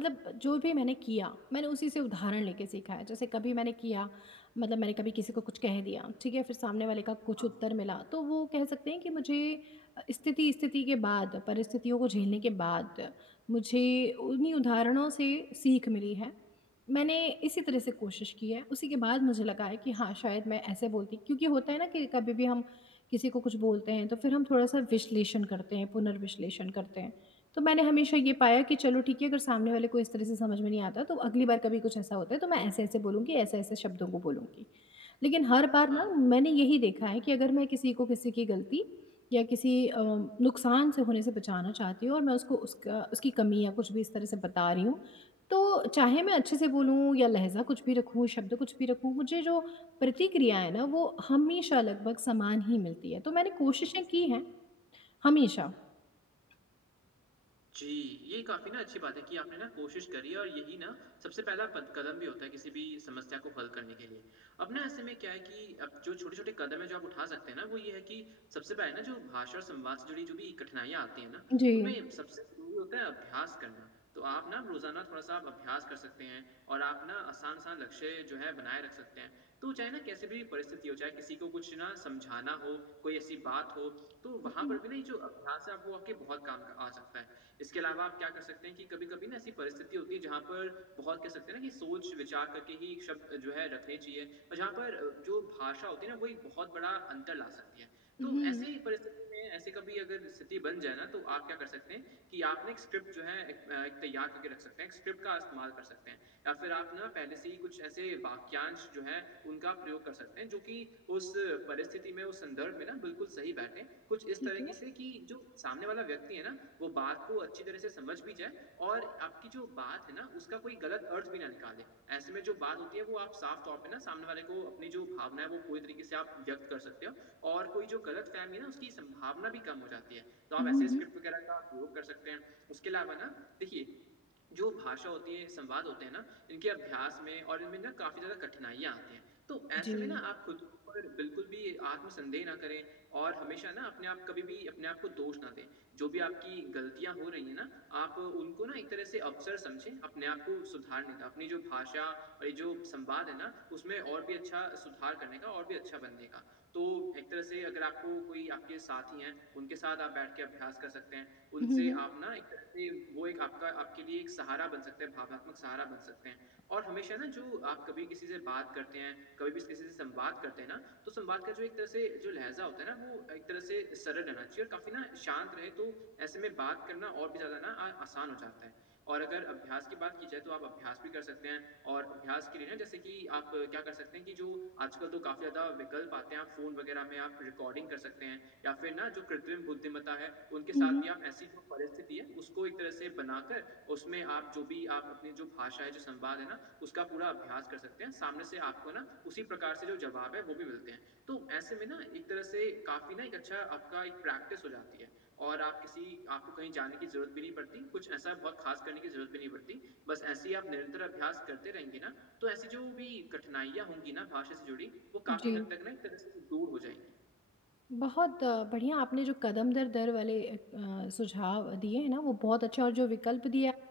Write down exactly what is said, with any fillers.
मतलब जो भी मैंने किया, मैंने उसी से उदाहरण लेके सीखा है। जैसे कभी मैंने किया, मतलब मैंने कभी किसी को कुछ कह दिया, ठीक है? फिर सामने वाले का कुछ उत्तर मिला, तो वो कह सकते हैं कि मुझे अ, स्थिति स्थिति के बाद, परिस्थितियों को झेलने के बाद, मुझे उन्हीं उदाहरणों से सीख मिली है। मैंने इसी तरह से कोशिश की है, उसी के बाद मुझे लगा है कि हाँ, शायद मैं ऐसे बोलती, क्योंकि होता है ना कि कभी भी हम किसी को कुछ बोलते हैं, तो फिर हम थोड़ा-सा विश्लेषण करते हैं, पुनर्विश्लेषण करते हैं। तो मैंने हमेशा ये पाया कि चलो ठीक है, अगर सामने वाले को इस तरह से समझ में नहीं आता, तो अगली बार कभी कुछ ऐसा होता है तो मैं ऐसे-ऐसे बोलूँगी, ऐसे-ऐसे शब्दों को बोलूँगी। लेकिन हर बार ना मैंने यही देखा है कि अगर मैं किसी को किसी की गलती या किसी अ, नुकसान से होने से बचाना चाहती हूँ और मैं उसको उसका उसकी कमी या कुछ भी इस तरह से बता रही हूँ, तो चाहे मैं अच्छे से बोलूँ या लहज़ा कुछ भी रखूँ, शब्द कुछ भी रखूँ, मुझे जो प्रतिक्रिया है ना वो हमेशा लगभग समान ही मिलती है। तो मैंने कोशिशें की हैं हमेशा। जी, ये काफ़ी ना अच्छी बात है कि आपने ना कोशिश करी है और यही ना सबसे पहला पद कदम भी होता है किसी भी समस्या को हल करने के लिए। अब ना ऐसे में क्या है कि अब जो छोटे-छोटे कदम हैं जो आप उठा सकते हैं ना, वो ये है कि सबसे पहले ना जो भाषा और संवाद से जुड़ी जो भी कठिनाइयाँ आती हैं ना, जी। उनमें सबसे ज़रूरी होता है अभ्यास करना। तो आप ना रोज़ाना थोड़ा-सा आप अभ्यास कर सकते हैं और आप ना आसान-आसान लक्ष्य जो है बनाए रख सकते हैं। तो चाहे ना कैसी भी परिस्थिति हो, चाहे किसी को कुछ ना समझाना हो, कोई ऐसी बात हो, तो वहाँ पर भी ना ये जो अभ्यास है, वो आपके बहुत काम का आ सकता है। इसके अलावा आप क्या कर सकते हैं कि कभी-कभी ना ऐसी परिस्थिति होती है जहाँ पर बहुत कह सकते हैं ना कि सोच-विचार करके ही शब्द जो है रखने चाहिए और जहाँ पर अ, जो भाषा होती है ना वो एक बहुत बड़ा अंतर ला सकती है। तो ऐसे ही परिस्थिति में ऐसे कभी अगर स्थिति बन जाए ना तो आप क्या कर सकते हैं कि आप ना एक स्क्रिप्ट जो है एक अ, एक तैयार करके रख सकते हैं, एक स्क्रिप्ट का इस्तेमाल कर सकते हैं। या फिर आप ना पहले से ही कुछ ऐसे वाक्यांश जो हैं उनका प्रयोग कर सकते हैं जो कि उस परिस्थिति में, उस संदर्भ में ना बिल्कुल सही बैठे। कुछ इस ठीक तरीके है। से कि जो सामने वाला व्यक्ति है ना वो बात को अच्छी तरह से समझ भी जाए और आपकी जो बात है ना उसका कोई गलत अर्थ भी ना निकाले। ऐसे में जो बात होती है वो आप साफ तौर पे ना सामने वाले को अपनी जो भावना है वो पूरी तरीके से आप व्यक्त कर सकते हो और कोई जो गलतफ़हमी है ना उसकी संभावना भी कम हो जाती है। तो आप हुँ, ऐसे हुँ। स्क्रिप्ट वगैरह का प्रयोग कर सकते हैं। उसके अलावा ना देखिए जो भाषा होती है, संवाद होते हैं ना, इनके अभ्यास में और इनमें ना काफ़ी ज़्यादा कठिनाइयाँ आती हैं। तो जी। ऐसे में ना आप खुद पर बिल्कुल भी आत्मसंदेह ना करें और हमेशा ना अपने आप कभी भी अपने आप को दोष ना दें। जो भी आपकी गलतियाँ हो रही हैं ना, आप उनको ना एक तरह से अवसर समझें अपने आप को सुधारने का। अपनी जो भाषा और ये जो संवाद है ना, उसमें और भी अच्छा सुधार करने का और भी अच्छा बनने का। तो एक तरह से अगर आपको कोई आपके साथी हैं, उनके साथ आप बैठ के अभ्यास कर सकते हैं। हुँ, उनसे हुँ। आप ना एक तरह से वो एक आपका आपके लिए एक सहारा बन सकते हैं, भावनात्मक सहारा बन सकते हैं। और हमेशा ना जो आप कभी किसी से बात करते हैं, कभी भी किसी से संवाद करते हैं ना, तो संवाद का जो एक तरह से जो लहज़ा होता है ना, वो एक तरह से सरल रहना चाहिए और काफ़ी ना शांत रहे, तो ऐसे में बात करना और भी ज़्यादा ना आ आसान हो जाता है। और अगर अभ्यास की बात की जाए तो आप अभ्यास भी कर सकते हैं और अभ्यास के लिए ना जैसे कि आप क्या कर सकते हैं कि जो आजकल तो काफ़ी ज़्यादा विकल्प आते हैं, आप फ़ोन वगैरह में आप रिकॉर्डिंग कर सकते हैं या फिर ना जो कृत्रिम बुद्धिमत्ता है, उनके हुँ, साथ भी हुँ। आप ऐसी जो परिस्थिति है, उसको एक तरह से बनाकर उसमें आप जो भी आप अपनी जो भाषा है, जो संवाद है ना, उसका पूरा अभ्यास कर सकते हैं। सामने से आपको ना उसी प्रकार से जो जवाब है, वो भी मिलते हैं। तो ऐसे में ना एक तरह से काफ़ी ना एक अच्छा आपका एक प्रैक्टिस हो जाती है और आप किसी आपको कहीं जाने की ज़रूरत भी नहीं पड़ती, कुछ ऐसा बहुत ख़ास करने की ज़रूरत भी नहीं पड़ती। बस ऐसे ही आप निरंतर अभ्यास करते रहेंगे ना, तो ऐसी जो भी कठिनाइयाँ होंगी ना भाषा से जुड़ी, वो काफ़ी जी। हद तक ना एक तरह से दूर हो जाएँगी। बहुत अ, बढ़िया आपने जो कदम दर दर वाले अ, सुझाव दिए हैं ना, वो बहुत अच्छे, और जो विकल्प दिए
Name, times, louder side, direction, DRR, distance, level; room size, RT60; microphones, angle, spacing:
voice 1, 0.0-9.6 10.1-13.1 13.5-16.3 16.9-22.6 23.1-27.1 27.6-34.5 35.0-38.8 39.3-45.2 45.5-49.7 50.0-54.4 55.2-55.7 71.5-71.9 84.6-84.8 98.2-98.7 114.6-114.7 130.6-131.0 139.9-140.2 161.6-162.0 190.7-191.0 215.3-215.6 217.9-223.7, left 2 dB, 25° left, 11 dB, 0.9 m, -31 dB
voice 2, 57.7-71.4 71.7-73.9 74.1-79.3 79.6-83.9 84.2-90.7 91.0-97.9 98.2-102.0 102.3-130.2 130.5-132.4 132.7-133.3 133.6-133.9 134.5-139.2 139.5-140.6 140.9-142.8 143.1-145.7 145.9-156.4 156.7-161.3 161.5-166.4 166.7-178.7 179.1-201.0 201.3-205.1 205.4-212.1 212.4-214.9 215.3-217.0, right 3 dB, 65° right, 4 dB, 2.4 m, -41 dB
25.0 x 24.0 x 8.6 m, 1.1 s
head